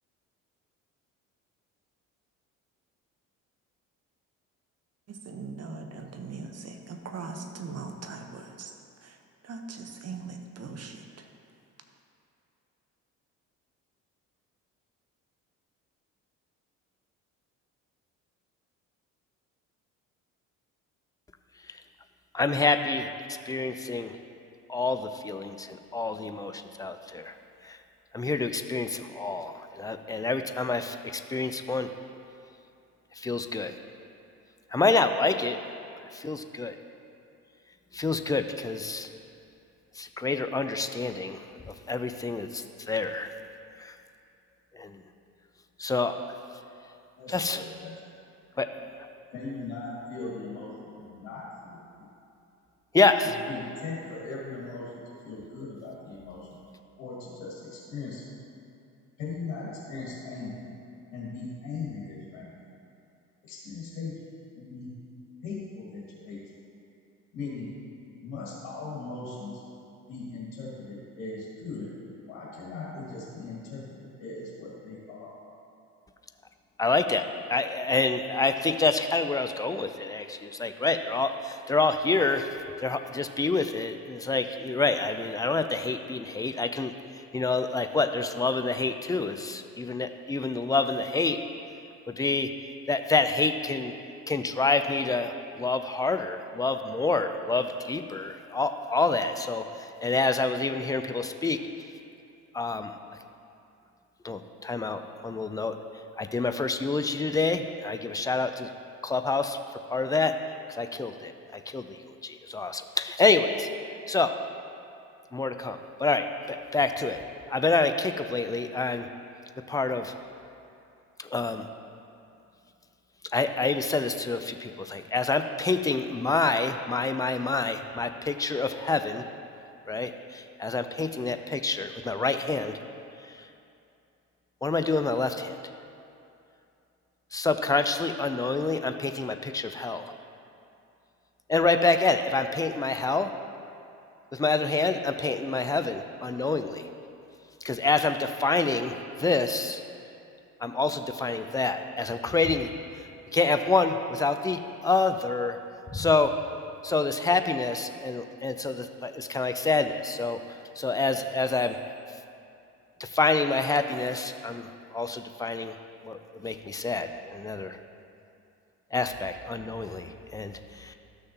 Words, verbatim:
Is the note of the music across the multiverse, not just English bullshit. I'm happy experiencing all the feelings and all the emotions out there. I'm here to experience them all. And, I, and every time I've experienced one, it feels good. I might not like it, but it feels good. It feels good because it's a greater understanding of everything that's there. And so that's what. Can you not feel the emotion not feel? Yes. You intend for every emotion to feel good about the emotion or to just experience it. Can you not experience anger and be angry that you're angry? Experience hatred and be hateful that you're hateful. Meaning, must all emotions be interpreted as good? Why cannot they just be interpreted as what they are? I like that. I, and I think that's kind of where I was going with it, actually. It's like, right, they're all, they're all here. They're all, just be with it. And it's like, you're right. I mean, I don't have to hate being hate. I can, you know, like what? There's love in the hate, too. It's even even the love and the hate would be that that hate can can drive me to love harder, love more, love deeper, all, all that. So, and as I was even hearing people speak, um, oh, time out, one little note. I did my first eulogy today. I give a shout out to Clubhouse for part of that because I killed it. I killed the eulogy. It was awesome. Anyways, so more to come. But all right, b- back to it. I've been on a kick of lately on the part of. Um, I, I even said this to a few people. It's like as I'm painting my my my my my picture of heaven, right? As I'm painting that picture with my right hand, what am I doing with my left hand? Subconsciously, unknowingly, I'm painting my picture of hell. And right back at it. If I'm painting my hell with my other hand, I'm painting my heaven unknowingly. Because as I'm defining this, I'm also defining that. As I'm creating, you can't have one without the other. So, so this happiness, and and so this, it's kind of like sadness. So, so as as I'm defining my happiness, I'm also defining what would make me sad in another aspect, unknowingly. And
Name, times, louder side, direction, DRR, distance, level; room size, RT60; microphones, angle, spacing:
voice 1, 5.1-8.7 9.0-9.2 9.4-11.3, right 4 dB, 40° right, 5 dB, 1.0 m, -40 dB
voice 2, 22.3-24.1 24.7-27.3 27.6-27.8 28.1-31.9 33.1-33.7 34.7-35.6 36.1-36.8 37.9-39.1 39.9-43.3 43.8-44.0 44.7-45.0 45.8-46.1 47.3-47.6 48.6-48.7 49.0-49.1 52.9-53.3 76.8-91.4 92.2-92.5 92.9-93.9 94.3-101.6 102.5-103.0 104.2-105.7 106.2-108.7 109.0-110.3 110.7-113.7 114.1-114.3 115.3-117.2 117.5-119.1 119.7-120.1 121.2-121.7 123.3-129.2 129.9-132.8 133.2-133.5 134.6-135.6 137.3-140.1 141.5-143.3 144.3-146.9 147.6-149.8 150.6-152.7 153.3-155.6 155.9-156.3 156.8-161.8 163.0-165.7 166.0-167.8 168.9-170.9, left 3 dB, 10° left, 9 dB, 0.4 m, -27 dB
voice 3, 47.2-47.9 49.3-50.7 51.0-52.1 53.2-54.9 55.2-56.5 57.0-58.2 59.2-60.7 61.1-62.6 63.5-64.1 64.6-64.9 65.4-66.4 67.3-67.7 68.2-69.6 70.1-71.9 72.3-75.3, left 4 dB, 70° left, -7 dB, 2.0 m, -39 dB
13.5 x 6.3 x 2.9 m, 2.6 s
hypercardioid pair, 55°, 39 cm